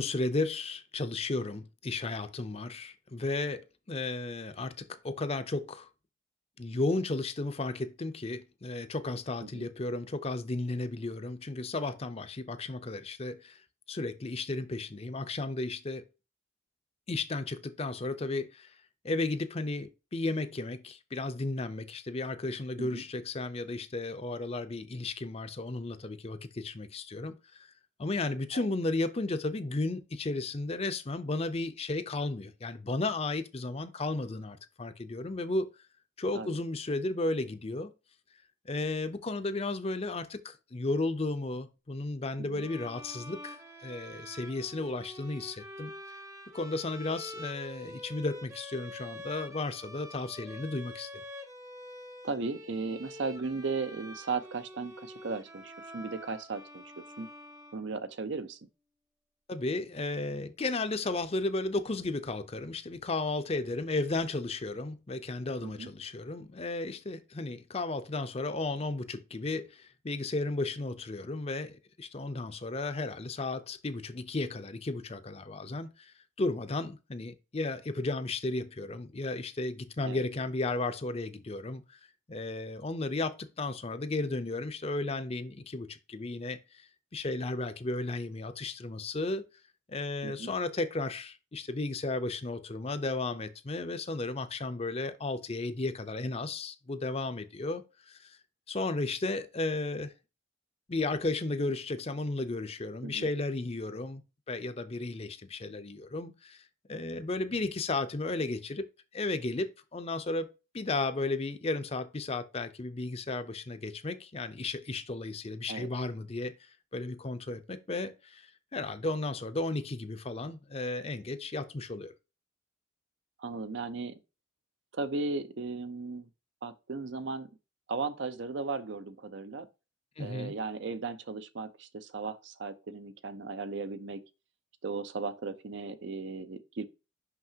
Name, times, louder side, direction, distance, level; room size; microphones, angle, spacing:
voice 1, 0.0-5.9 6.6-13.6 13.9-16.0 17.1-18.7 19.0-27.7 28.0-35.7 36.2-37.9 38.7-46.2 46.5-51.1 59.5-81.8 82.3-89.5 89.9-98.4 98.7-100.1 100.9-104.2 104.5-106.6 106.9-108.9 109.1-116.5 116.9-122.1 130.2-130.5, left 2 dB, 30° left, 0.6 m, -34 dB
sound 1, 42.5-58.2, left 1 dB, 15° right, 0.7 m, -46 dB
voice 2, 52.2-56.8 57.2-57.3 57.7-58.6 65.6-65.9 80.0-80.2 90.2-90.5 103.0-103.3 115.7-115.9 123.4-124.2 124.9-126.3 126.6-127.5 127.9-129.7 130.2-134.2 134.8-136.8, right 4 dB, 65° right, 0.6 m, -36 dB
5.9 x 5.7 x 2.8 m
head